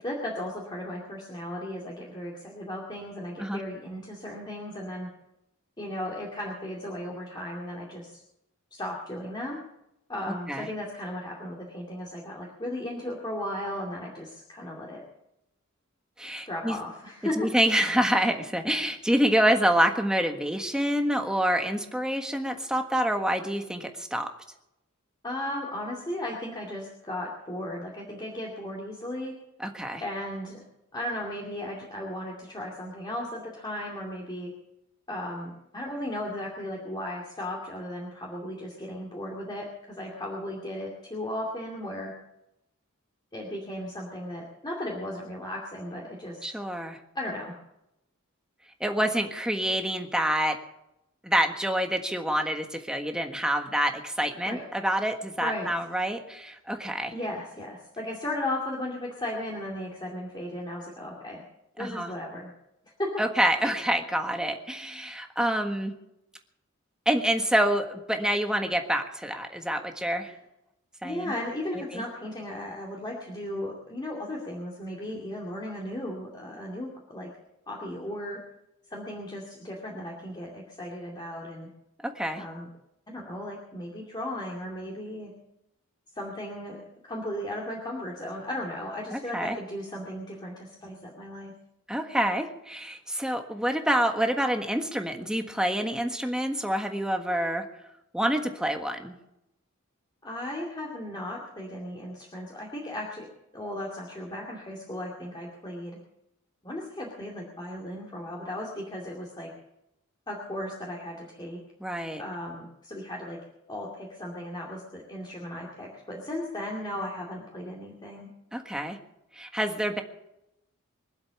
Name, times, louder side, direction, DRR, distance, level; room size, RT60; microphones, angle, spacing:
voice 1, 0.0-5.1 5.8-8.2 8.7-9.6 10.1-15.0 16.5-17.5 25.2-29.3 30.0-30.6 30.9-34.5 35.1-42.1 43.3-46.5 47.1-47.6 54.5-54.6 55.4-55.7 57.1-61.4 61.8-62.5 62.8-63.1 71.0-77.3 77.7-78.4 78.9-81.7 82.4-82.7 83.1-85.3 86.1-91.5 100.2-103.3 103.5-106.0 106.6-109.5 110.3-111.6 112.2-113.4 113.7-118.3, left 1 dB, 20° left, -2 dB, 2.5 m, -36 dB
voice 2, 10.2-10.7 16.2-16.8 17.4-24.3 29.6-30.0 46.4-47.0 48.8-50.6 51.2-57.1 61.8-62.1 63.2-65.9 67.1-70.3 71.0-71.3 71.7-72.0 82.0-82.4 89.1-89.6 91.9-97.6 98.1-99.2 111.8-112.2 118.5-119.0 119.3-120.0, right 1 dB, 5° right, 4 dB, 1.5 m, -27 dB
24.0 x 8.0 x 7.0 m, 0.85 s
head